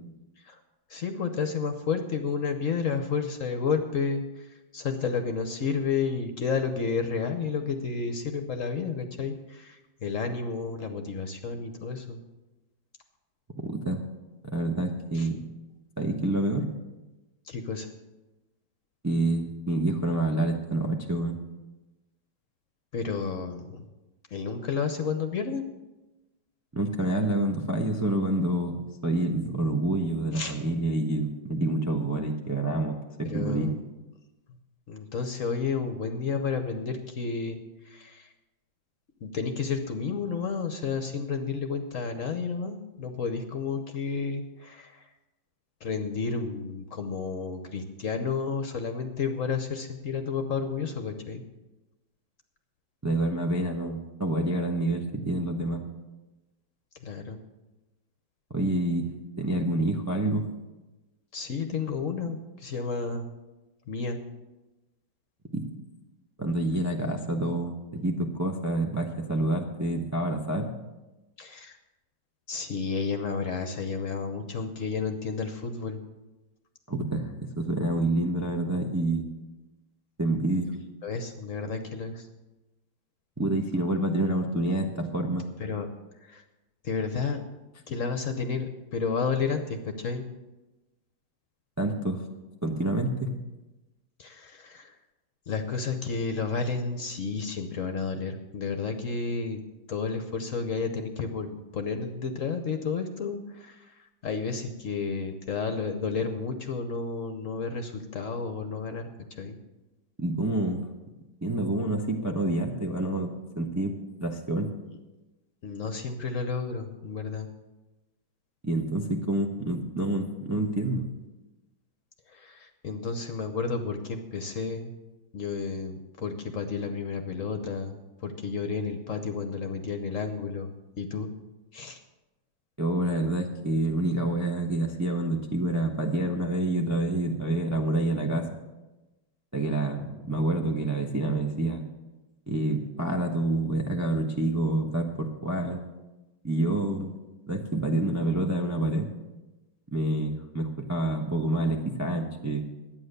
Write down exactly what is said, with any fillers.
Sí, pues te hace más fuerte con una piedra a fuerza de golpe, salta lo que no sirve y queda lo que es real y lo que te sirve para la vida, ¿cachai? El ánimo, la motivación y todo eso. Puta, la verdad es que, ¿sabes qué es lo peor? Qué cosa. Que mi viejo no me va a hablar esta noche, weón. Pero, ¿él nunca lo hace cuando pierde? Nunca me habla cuando fallo, solo cuando soy el orgullo de la familia y que metí muchos goles, que ganamos, que soy Pero, futbolista. entonces hoy es un buen día para aprender que tenés que ser tú mismo nomás, o sea, sin rendirle cuenta a nadie nomás. No podés como que rendir mm, como cristiano solamente para hacer sentir a tu papá orgulloso, ¿cachai? Da igual me apena no, no poder llegar al nivel que tienen los demás. Claro. Oye, ¿y ¿tenía algún hijo o algo? Sí, tengo una que se llama Mía. Y cuando llegué a la casa, todo, te tus cosas, bajé a saludarte, te va a abrazar. Sí, ella me abraza, ella me ama mucho, aunque ella no entienda el fútbol. Puta, eso suena muy lindo, la verdad, y te envidio. Lo es, de verdad que lo es. Puta, y si no vuelvo a tener una oportunidad de esta forma, Pero de verdad que la vas a tener, pero va a doler antes, ¿cachai? tantos continuamente, Las cosas que lo valen, sí, siempre van a doler. De verdad que todo el esfuerzo que haya a tener que por- poner detrás de todo esto, hay veces que te da a lo- doler mucho no, no ver resultados o no ganar, ¿cachai? y cómo, entiendo cómo no así para no odiarte, para no sentir frustración, No siempre lo logro, en verdad. y entonces cómo, no, no, no entiendo. Entonces me acuerdo por qué empecé, yo, eh, por qué pateé la primera pelota, por qué lloré en el patio cuando la metía en el ángulo. ¿Y tú? Yo la verdad es que la única weá que hacía cuando chico era patear una vez y otra vez y otra vez a la muralla de la casa. Hasta que la, me acuerdo que la vecina me decía, eh, para tu weá, cabro chico, tal por cual. Y yo, sabes que pateando una pelota en una pared, me, me juraba un poco más Alexis Sánchez,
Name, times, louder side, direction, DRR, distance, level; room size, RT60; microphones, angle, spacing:
voice 1, 0.9-12.2 15.1-15.3 17.5-17.9 22.9-23.9 24.3-25.7 30.3-30.5 33.2-33.7 34.9-37.6 37.8-38.3 39.2-45.0 45.8-51.4 57.0-57.4 61.3-63.3 63.9-64.2 71.4-71.8 72.5-76.0 81.0-82.3 85.6-85.9 86.2-86.4 86.8-87.4 87.9-90.2 94.2-94.9 95.5-99.6 99.9-103.9 104.2-109.1 109.4-109.6 115.6-117.5 122.3-124.9 125.3-131.3 131.7-132.0, left 5 dB, 55° left, 7 dB, 1.0 m, -31 dB
voice 2, 13.6-14.0 14.5-15.4 16.0-16.7 19.0-21.4 26.7-33.7 53.0-55.8 58.5-59.1 59.4-60.5 65.5-65.6 66.4-70.7 76.9-77.3 77.6-79.3 80.2-80.7 83.4-85.5 91.8-92.3 92.6-93.3 110.2-110.9 111.4-113.9 114.2-114.7 118.6-121.0 132.8-138.5 139.5-141.8 142.5-145.8 146.4-147.1 147.5-149.1 149.9-152.7, right 1 dB, 15° right, 1 dB, 0.6 m, -27 dB
11.5 x 9.3 x 6.6 m, 1.1 s
omnidirectional pair, 2.0 m